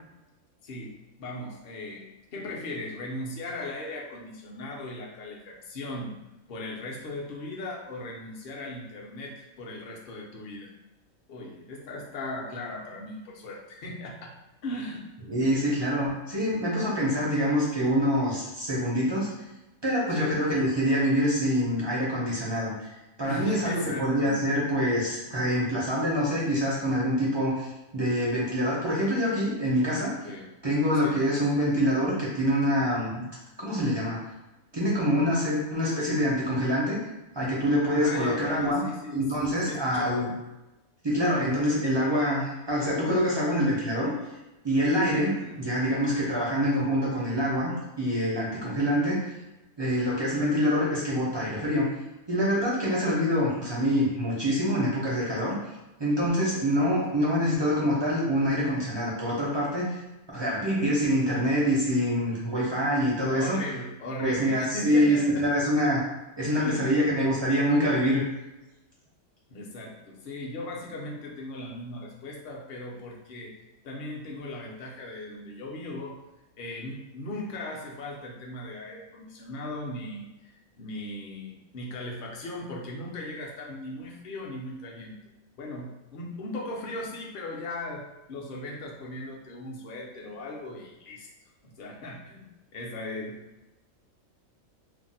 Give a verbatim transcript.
Sí, vamos. Eh, ¿qué prefieres? ¿Renunciar al aire acondicionado y la calefacción por el resto de tu vida o renunciar al internet por el resto de tu vida? Uy, esta está clara para mí, por suerte. Y sí, claro. Sí, me puso a pensar, digamos que unos segunditos, pero pues yo creo que elegiría vivir sin aire acondicionado. Para mí es algo que podría Excelente. ser pues reemplazable, no sé, quizás con algún tipo de ventilador. Por ejemplo, yo aquí en mi casa Sí, tengo lo que sí, es un ventilador que tiene una, ¿cómo se le llama? Tiene como una, se- una especie de anticongelante al que tú le puedes Ah, ya, colocar ya, sí, agua. sí, sí, sí he Entonces, al escuchado. Sí, claro, entonces el agua, o sea, tú colocas agua en el ventilador y el aire, ya digamos que trabajando en conjunto con el agua y el anticongelante, eh, lo que hace el ventilador es que bota aire frío. Y la verdad que me ha servido pues, a mí muchísimo en épocas de calor, entonces no, no he necesitado como tal un aire acondicionado. Por otra parte, o sea, vivir sin internet y sin wifi y todo eso, Horrible, pues horrible. mira, sí, sí, claro, es una, es una pesadilla que me gustaría nunca vivir. Exacto, sí, yo básicamente tengo la misma respuesta, pero porque también tengo la ventaja de donde yo vivo, eh, nunca hace falta el tema de aire acondicionado ni, ni, ni calefacción, porque nunca llega a estar ni muy frío ni muy caliente. Bueno, un, un poco frío sí, pero ya lo solventas poniéndote un suéter o algo y listo. O sea, esa es.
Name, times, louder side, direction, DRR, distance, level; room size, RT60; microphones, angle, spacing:
voice 1, 0.6-6.1 6.5-10.7 11.3-14.3 14.6-15.1 20.1-20.4 23.2-24.4 30.2-30.5 31.0-31.2 37.9-39.2 39.7-40.3 45.4-45.6 56.6-56.9 63.3-65.7 66.6-66.9 69.5-73.5 73.8-76.2 76.6-85.1 85.6-91.3 91.6-93.4, left 1 dB, 55° left, -2 dB, 0.6 m, -38 dB
voice 2, 15.3-19.3 19.8-22.9 23.2-27.7 27.9-30.1 30.6-33.3 33.6-34.2 34.7-37.0 37.3-38.8 39.1-40.3 41.0-44.1 44.6-49.2 49.8-51.9 52.3-55.5 56.0-59.9 60.3-63.6 64.2-66.0 66.4-68.2, equal, 40° right, -6 dB, 0.3 m, -25 dB
2.6 x 2.1 x 3.9 m, 1.0 s
omnidirectional pair, 1.5 m